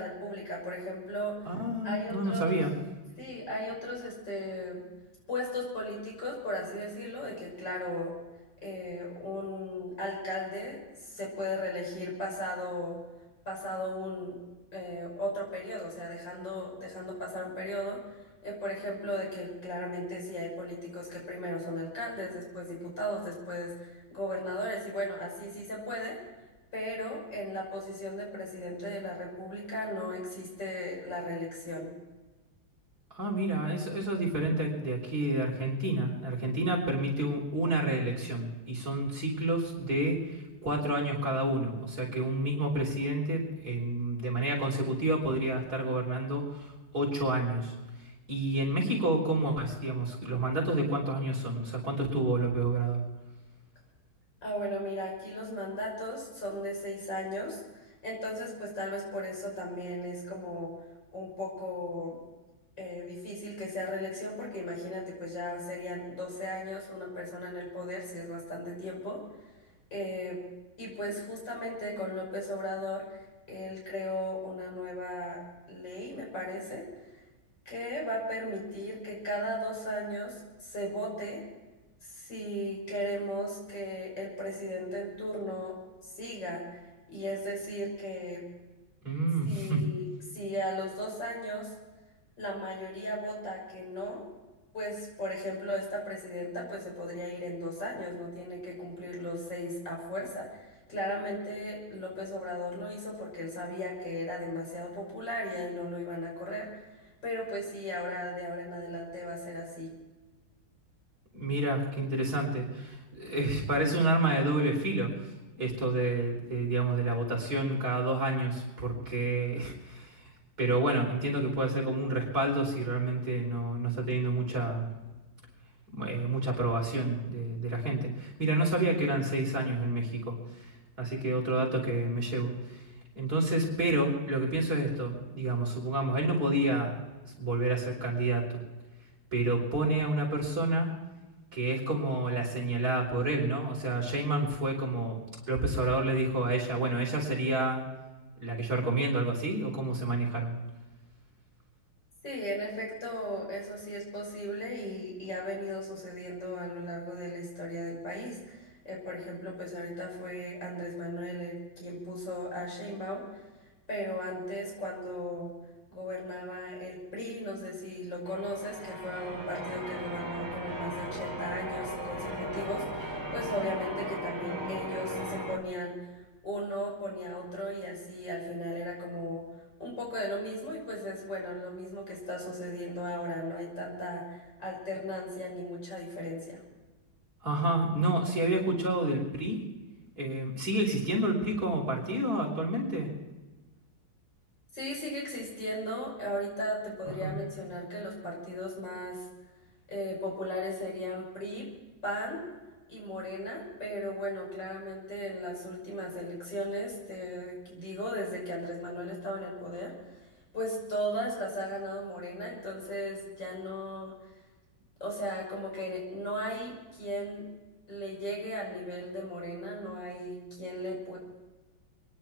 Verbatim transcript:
pública, por ejemplo, ah, hay otros, no, no sabía. Sí, hay otros este, puestos políticos, por así decirlo, de que claro, eh, un alcalde se puede reelegir pasado, pasado un, eh, otro periodo, o sea, dejando, dejando pasar un periodo, eh, por ejemplo, de que claramente sí hay políticos que primero son alcaldes, después diputados, después gobernadores, y bueno, así sí se puede. Pero en la posición de presidente de la República no existe la reelección. Ah, mira, eso, eso es diferente de aquí de Argentina. Argentina permite un, una reelección y son ciclos de cuatro años cada uno. O sea que un mismo presidente en, de manera consecutiva podría estar gobernando ocho años. ¿Y en México cómo es, digamos, los mandatos de cuántos años son? O sea, ¿cuánto estuvo López Obrador? Ah, bueno, mira, aquí los mandatos son de seis años, entonces pues tal vez por eso también es como un poco eh, difícil que sea reelección, porque imagínate, pues ya serían doce años una persona en el poder, si es bastante tiempo, eh, y pues justamente con López Obrador, él creó una nueva ley, me parece, que va a permitir que cada dos años se vote si queremos que el presidente en turno siga, y es decir que mm. si, si a los dos años la mayoría vota que no, pues por ejemplo esta presidenta pues se podría ir en dos años, no tiene que cumplir los seis a fuerza. Claramente López Obrador lo hizo porque él sabía que era demasiado popular y a él no lo iban a correr, pero pues sí, ahora de ahora en adelante va a ser así. Mira, qué interesante. Es- parece un arma de doble filo esto de, de, digamos, de la votación cada dos años, porque, pero bueno, entiendo que puede ser como un respaldo si realmente no, no está teniendo mucha, eh, mucha aprobación de, de la gente. Mira, no sabía que eran seis años en México, así que otro dato que me llevo. Entonces, pero lo que pienso es esto, digamos, supongamos, él no podía volver a ser candidato, pero pone a una persona que es como la señalada por él, ¿no? O sea, Sheinbaum fue como, López Obrador le dijo a ella, bueno, ella sería la que yo recomiendo, algo así, o cómo se manejaron. Sí, en efecto, eso sí es posible y, y ha venido sucediendo a lo largo de la historia del país. Eh, por ejemplo, pues ahorita fue Andrés Manuel el quien puso a Sheinbaum, pero antes cuando gobernaba el P R I, no sé si lo conoces, que fue un partido que gobernó como más de ochenta años consecutivos, pues obviamente que también ellos se ponían uno, ponía otro y así al final era como un poco de lo mismo y pues es bueno, lo mismo que está sucediendo ahora, no hay tanta alternancia ni mucha diferencia. Ajá, no, sí había escuchado del P R I. Eh, ¿sigue existiendo el P R I como partido actualmente? Sí, sigue existiendo. Ahorita te podría Ajá. mencionar que los partidos más eh, populares serían P R I, P A N y Morena, pero bueno, claramente en las últimas elecciones, te digo, desde que Andrés Manuel estaba en el poder, pues todas las ha ganado Morena, entonces ya no, o sea, como que no hay quien le llegue al nivel de Morena, no hay quien le pueda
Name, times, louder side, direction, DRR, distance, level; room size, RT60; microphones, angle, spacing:
voice 1, 0.0-1.5 1.8-2.6 3.2-4.8 5.3-8.1 8.6-13.0 13.5-14.4 14.7-26.2 26.7-31.9 54.4-60.7 61.1-62.2 62.8-69.2 69.9-70.4 70.8-73.2 73.5-76.9 77.7-81.4 82.1-85.8 86.2-86.8 87.1-88.4 89.4-90.1 90.3-91.7 92.4-94.2 94.7-106.8 107.2-109.9 152.2-163.4 163.9-165.5 165.9-179.4 179.8-186.6 194.7-199.2 199.9-201.7 202.0-202.4 202.9-210.2 210.5-214.1 215.0-217.4 217.9-221.2, left 1 dB, 60° left, -2 dB, 6.5 m, -36 dB
voice 2, 1.4-2.7 33.1-47.7 48.3-53.0 89.0-89.8 111.3-115.3 115.6-120.1 120.6-124.9 125.9-130.4 131.0-132.8 133.1-137.0 137.2-138.6 139.3-140.9 141.5-145.2 145.5-147.8 148.4-150.6 187.4-189.6 190.2-193.1 197.2-197.3, right 2 dB, 50° right, -1 dB, 5.1 m, -29 dB
Church bell, 168.3-175.6, equal, 10° right, 2.7 m, -37 dB
28.0 x 11.0 x 4.6 m, 1.2 s
omnidirectional pair, 2.2 m